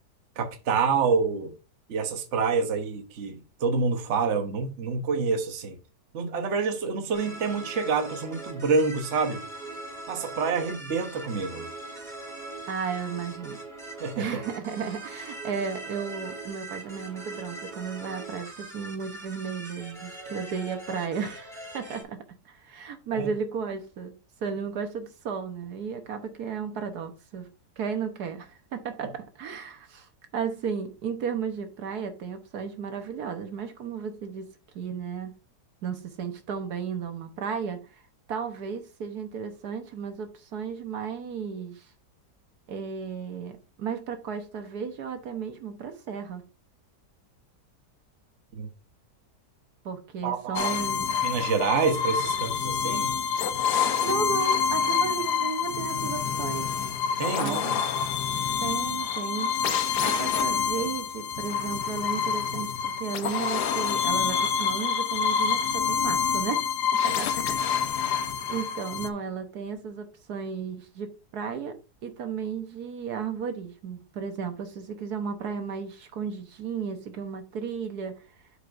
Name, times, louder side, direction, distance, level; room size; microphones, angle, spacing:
voice 1, 0.4-1.5 1.9-5.8 6.1-9.4 10.1-11.7 14.0-14.2 23.1-23.3 48.5-48.7 50.2-50.7 51.2-53.1 57.2-57.7 67.1-67.2, right 4 dB, 50° right, 1.2 m, -27 dB
sound 1, 7.1-22.0, right 2 dB, ahead, 2.7 m, -41 dB
voice 2, 12.7-13.6 14.2-24.1 24.4-27.5 27.8-34.5 34.7-35.3 35.8-37.8 38.3-41.9 42.7-46.4 49.8-51.1 53.7-56.8 57.4-57.8 58.6-59.6 60.0-66.6 66.9-67.6 68.5-71.8 72.0-78.2, right 6 dB, 70° right, 1.5 m, -34 dB
sound 2, 50.6-69.1, left 7 dB, 75° left, 1.3 m, -27 dB
11.5 x 4.9 x 2.5 m
omnidirectional pair, 1.8 m